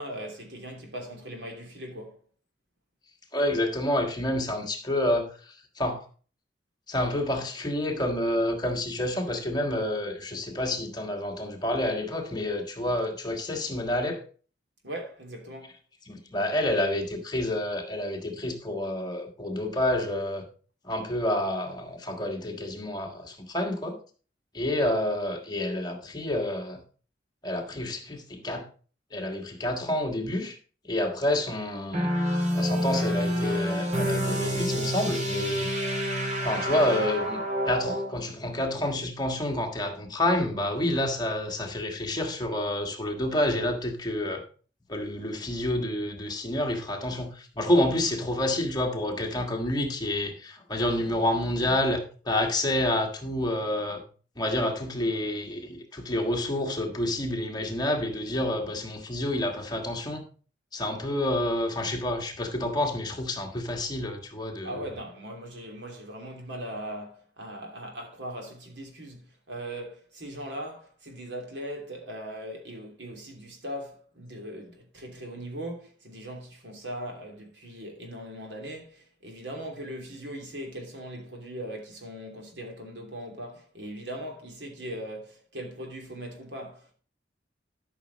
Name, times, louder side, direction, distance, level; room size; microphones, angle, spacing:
voice 1, 0.0-2.2 14.8-15.8 64.6-86.9, right 1 dB, 80° right, 3.0 m, -39 dB
voice 2, 3.3-6.0 6.9-14.2 16.1-20.4 20.8-24.0 24.5-26.8 27.4-28.7 29.1-30.6 30.8-32.1 32.5-35.7 36.4-44.4 44.9-54.0 54.4-60.2 60.7-64.8, left 1 dB, 25° left, 1.5 m, -28 dB
sound 1, 31.9-38.1, equal, 40° right, 2.4 m, -28 dB
12.5 x 6.1 x 4.1 m
head